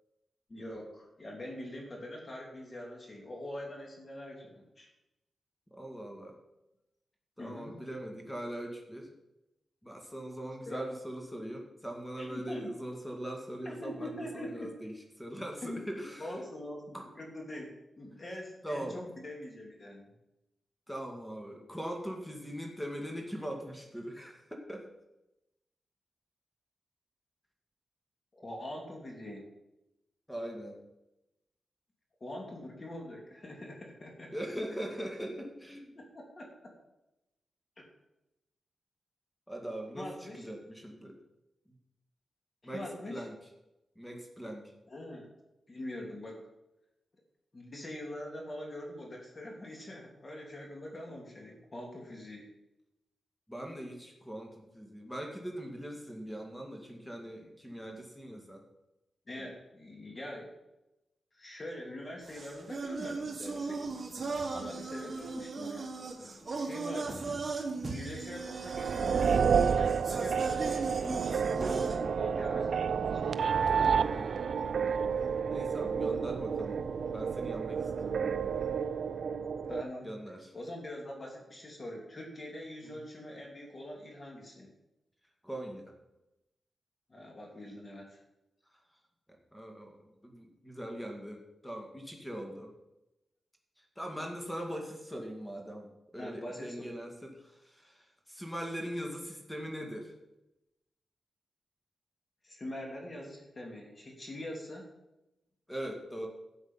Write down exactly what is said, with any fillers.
Yok. Yani benim bildiğim kadarıyla Tarık Bin Ziyad'ın şeyi. O olaydan esinlenerek söylenmiş. Allah Allah. Hı hı. Tamam, bilemedik, hala üç bir. Ben sana o zaman güzel bir soru sorayım. Sen bana böyle zor sorular soruyorsan ben de sana biraz değişik sorular sorayım. Olsun olsun. Sıkıntı değil. En, tamam. En çok bilemeyeceğim bir tane. Tamam abi. Kuantum fiziğinin temelini kim atmıştır? Kuantum fiziği. Aynen. Kuantumdur, kim olacak? Hadi abi, nasıl çıkacakmış şimdi? Max Planck. Max Planck. Hmm, bilmiyordum bak. Lise yıllarında falan gördüm o dersleri ama hiç öyle bir şey aklımda kalmamış yani. Kuantum fiziği. Ben de hiç kuantum fiziği. Belki dedim bilirsin bir yandan da, çünkü hani kimyacısın ya sen. Evet. Ya şöyle üniversite yıllarında ama bir neyse abi, gönder bakalım. Ben seni yenmek istiyorum. Tamam. Gönder. O zaman biraz daha basit bir şey sorayım. Türkiye'de yüz ölçümü en büyük olan il hangisi? Konya. Ha, bak bildin, evet. Güzel geldi. Tamam, üç iki oldu. Tamam, ben de sana basit sorayım madem. Öyle ha, dengelensin. Sümerlerin yazı sistemi nedir? Sümerlerin yazı sistemi. Şey, çivi yazısı. Evet, doğru.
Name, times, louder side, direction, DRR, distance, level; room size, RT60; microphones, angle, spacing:
voice 1, 0.5-4.9 7.4-7.8 10.7-10.9 12.2-12.7 13.6-14.7 15.6-15.8 16.2-17.7 18.0-20.1 28.3-29.5 32.2-34.3 35.9-36.7 37.8-37.9 40.0-40.4 42.7-43.2 44.9-45.3 45.7-46.4 47.5-52.5 59.3-60.6 61.3-63.8 64.5-67.3 67.8-69.3 69.7-73.4 79.7-80.1 80.5-84.7 87.1-88.2 96.2-96.9 102.4-104.9, left 1 dB, 35° left, 0 dB, 2.8 m, -43 dB
voice 2, 5.7-6.3 7.4-9.1 9.8-16.4 16.9-17.1 18.6-19.0 20.9-24.9 30.3-30.8 34.3-35.9 39.5-41.2 42.6-43.3 44.0-44.7 53.5-58.6 59.4-59.5 64.2-64.5 73.9-74.3 75.2-75.3 75.5-78.6 80.0-80.5 82.8-83.0 85.4-85.9 89.3-92.7 93.8-100.2 105.7-106.3, equal, 5° left, 2 dB, 2.0 m, -41 dB
sound 1, 62.3-72.0, right 3 dB, 40° right, 1.9 m, -38 dB
sound 2, 68.5-79.8, right 6 dB, 65° right, 0.4 m, -30 dB
12.0 x 8.0 x 5.6 m, 0.95 s
wide cardioid pair, 95°, 0 cm